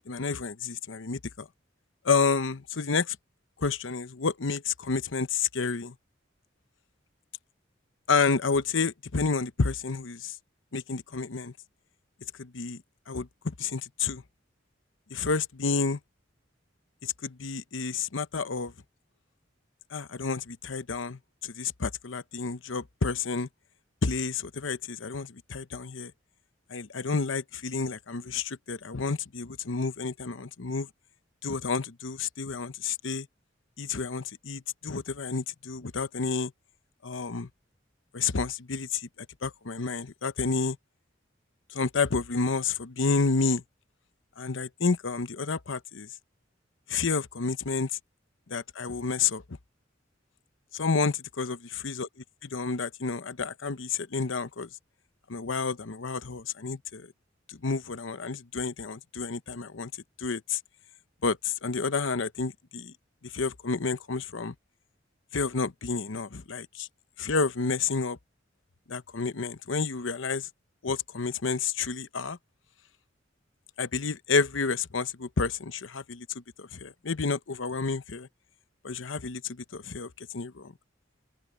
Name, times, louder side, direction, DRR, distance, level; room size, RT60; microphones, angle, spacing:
voice 1, 0.1-1.5 2.0-3.2 3.6-5.9 8.1-10.4 10.7-11.5 12.4-12.8 13.1-14.2 15.1-16.0 17.0-18.7 19.9-23.5 24.0-26.1 26.7-30.9 31.4-33.3 33.8-36.5 37.0-37.5 38.1-40.8 41.7-43.6 44.4-46.1 46.9-47.9 48.5-49.4 50.7-51.6 51.8-52.1 52.4-54.7 55.3-57.1 57.5-59.9 60.2-60.6 61.2-62.9 63.3-64.5 65.3-66.9 67.2-68.2 68.9-70.5 70.8-72.4 73.8-78.3 78.8-80.7, left 4 dB, 80° left, 0.9 m, -30 dB
open air
head